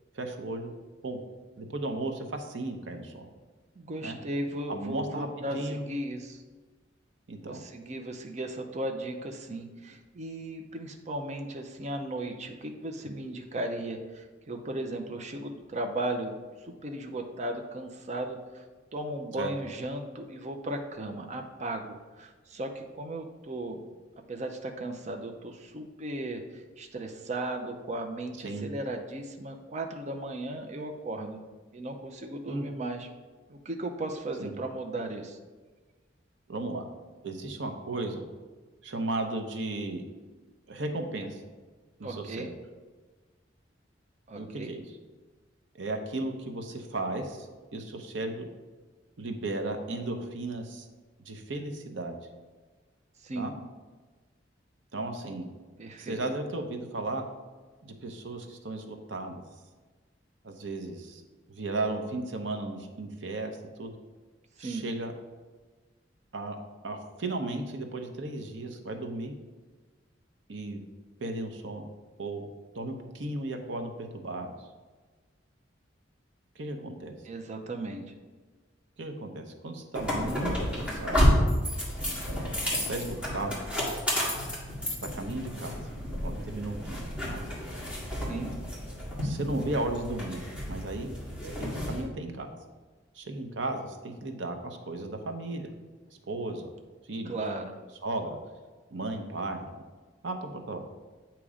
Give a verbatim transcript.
fecha o olho, pum, depois do almoço é facinho cair no sono, né. Gostei, vou vou Almoça vou tentar rapidinho. seguir isso. Vou Então, seguir vou seguir essa tua dica sim. E principalmente, assim, à noite, o que que você me indicaria? Que eu, por exemplo, eu chego do trabalho super esgotado, cansado, tomo um banho, certo. janto e vou para a cama, apago. Só que como eu tô, apesar de estar cansado, eu tô super estressado, com a mente Sim. aceleradíssima, quatro da manhã eu acordo e não consigo dormir Uhum. mais. O que que eu posso fazer para Sim. mudar isso? Vamos lá. Existe uma coisa chamada de recompensa no seu Ok, cérebro. E o ok. que que é isso? É aquilo que você faz e o seu cérebro libera endorfinas de felicidade, Sim, tá? Então, assim, você já perfeito. deve ter ouvido falar de pessoas que estão esgotadas, às vezes viraram o fim de semana em festa e tudo, Sim, chega a a finalmente, depois de três dias, vai dormir e perdem o sono, ou dorme um pouquinho e acordam perturbados. O que que acontece? exatamente. O que que acontece? Quando você está muito cansado, está esgotado, está a caminho de casa, quando terminou o dia, Sim, você não vê a hora de dormir, mas aí você tem que dormir até em casa. Chega em casa, você tem que lidar com as coisas da família, esposa, filhos, claro. sogra, mãe, pai. Ah, tal, tal, tal.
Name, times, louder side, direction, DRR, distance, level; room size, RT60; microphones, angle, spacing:
voice 1, 0.1-0.7 1.0-1.2 1.6-3.3 4.0-4.2 4.7-5.8 7.3-7.6 19.4-19.5 28.4-28.7 32.5-32.7 34.4-34.5 36.5-36.9 37.2-38.2 38.8-40.0 40.7-41.4 42.0-42.5 44.4-44.8 45.7-47.5 47.7-48.5 49.2-50.9 51.3-52.2 53.4-53.5 54.9-55.5 56.0-57.2 57.8-59.4 60.4-61.2 61.5-63.9 64.6-65.1 66.3-66.6 66.8-69.3 70.5-70.8 71.2-71.9 72.2-72.5 72.7-74.5 76.6-77.1 79.0-81.3 82.9-83.6 85.0-85.9 86.2-87.4 89.2-91.2 91.4-92.5 93.1-95.7 96.3-96.7 97.1-97.3 98.0-98.4 98.9-99.7 100.2-100.9, right 2 dB, 70° right, 5 dB, 0.7 m, -35 dB
voice 2, 3.8-6.4 7.4-16.3 16.6-18.6 18.9-23.8 24.3-31.4 31.7-33.1 33.5-35.4 42.0-42.5 44.3-44.7 53.2-53.5 55.8-56.2 64.6-64.9 77.2-78.0 88.2-88.5 97.2-97.7, right 1 dB, 40° right, 3 dB, 0.5 m, -36 dB
sound 1, 79.9-92.0, equal, 5° right, 1.8 m, -30 dB
8.3 x 3.0 x 4.9 m, 1.3 s
head